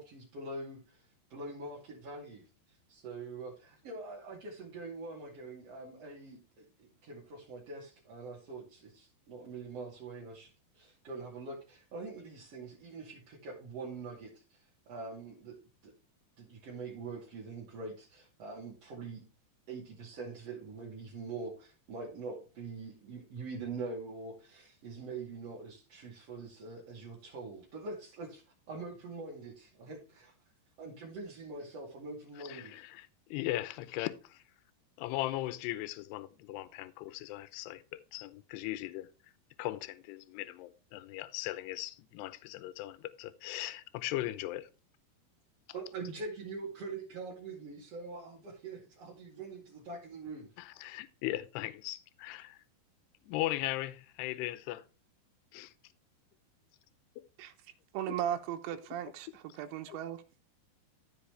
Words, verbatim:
is below below market value. So uh, you know, I, I guess I'm going. Why am I going? Um, a it came across my desk, and I thought it's, it's not a million miles away, and I should go and have a look. And I think with these things, even if you pick up one nugget um, that, that that you can make work for you, then great. Um, probably eighty percent of it, or maybe even more, might not be you, you either know or is maybe not as truthful as uh, as you're told. But let's let's. I'm open-minded. I, I'm convincing myself I'm open-minded. Yeah. Okay. I'm I'm always dubious with one the one pound courses, I have to say, but because um, usually the the content is minimal and the selling is ninety percent of the time. But uh, I'm sure you'll enjoy it. I'm taking your credit card with me, so I'll, I'll be running to the back of the room. Yeah, thanks. Morning, Harry. How you doing, sir? Morning, Mark. All good, thanks. Hope everyone's well.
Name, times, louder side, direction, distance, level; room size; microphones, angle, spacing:
voice 1, 0.0-15.6 15.8-15.9 16.4-19.2 19.7-30.3 30.8-32.8 45.7-50.5, right 3 dB, 40° right, 3.0 m, -44 dB
voice 2, 32.4-34.4 35.0-39.1 39.6-44.7 50.6-52.6 53.2-54.8 55.5-55.7, left 16 dB, 80° left, 2.7 m, -38 dB
voice 3, 57.9-60.4, right 10 dB, 85° right, 3.3 m, -37 dB
14.0 x 5.8 x 3.3 m
omnidirectional pair, 5.1 m